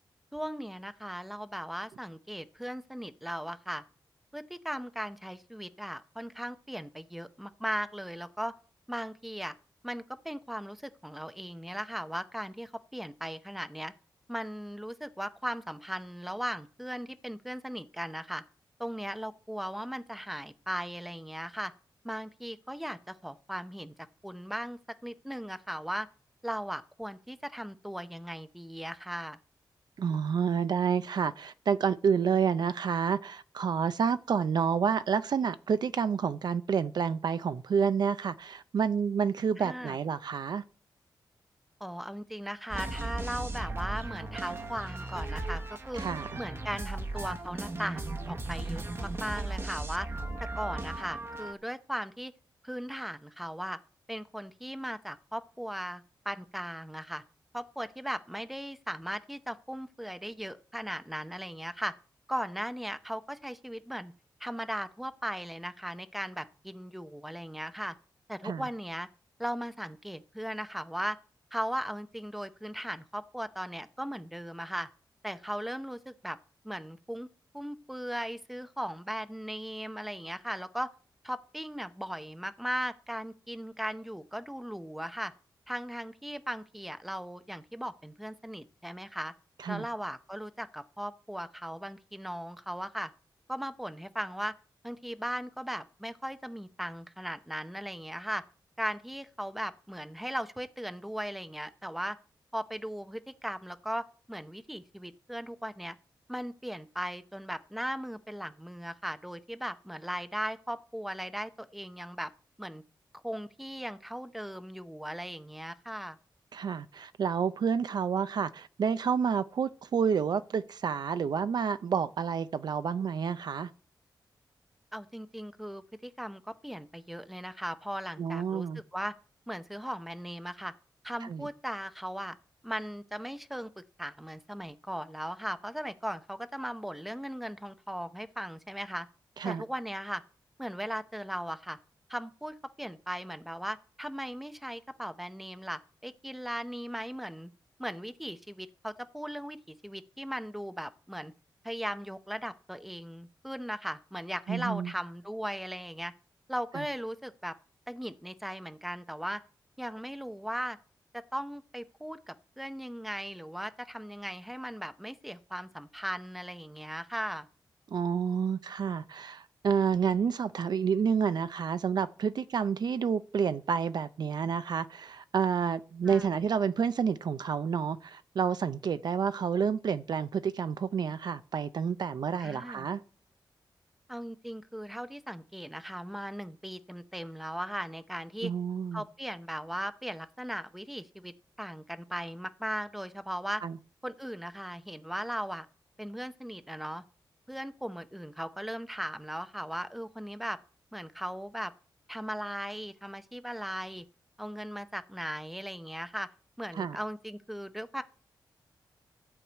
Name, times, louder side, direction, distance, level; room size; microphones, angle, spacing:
voice 1, 0.3-3.8 4.3-8.5 8.9-9.5 9.8-13.9 14.3-18.4 18.8-21.7 22.0-23.9 24.2-26.1 26.4-29.4 39.6-40.0 41.8-46.0 46.4-50.1 50.4-52.3 52.6-53.8 54.1-57.2 57.5-61.9 62.3-64.1 64.4-68.0 68.3-69.1 69.4-71.2 71.5-74.9 75.2-76.4 76.6-77.3 77.5-80.9 81.2-85.3 85.7-89.3 89.7-93.1 93.5-94.5 94.8-98.4 98.8-102.2 102.5-106.0 106.3-112.3 112.6-112.8 113.2-116.2 124.9-129.1 129.5-130.7 131.0-132.4 132.6-139.1 139.4-140.2 140.6-141.8 142.1-147.5 147.8-151.3 151.6-156.1 156.5-157.5 157.9-159.4 159.8-160.8 161.1-167.5 176.0-176.3 182.4-182.9 184.1-188.5 188.9-193.6 194.0-195.7 196.0-197.0 197.5-200.6 200.9-201.7 202.1-204.0 204.4-206.3 206.6-208.0, equal, ahead, 0.6 m, -38 dB
voice 2, 30.0-40.6 46.0-46.4 68.4-68.6 89.6-89.8 116.5-123.7 128.2-128.8 131.3-131.5 139.4-139.6 154.5-154.9 167.9-183.0 188.4-189.0 193.6-193.8 206.7-207.0, right 6 dB, 60° right, 0.4 m, -29 dB
sound 1, 42.7-51.5, right 2 dB, 30° right, 1.0 m, -36 dB
13.0 x 4.8 x 8.0 m
wide cardioid pair, 145°, 8 cm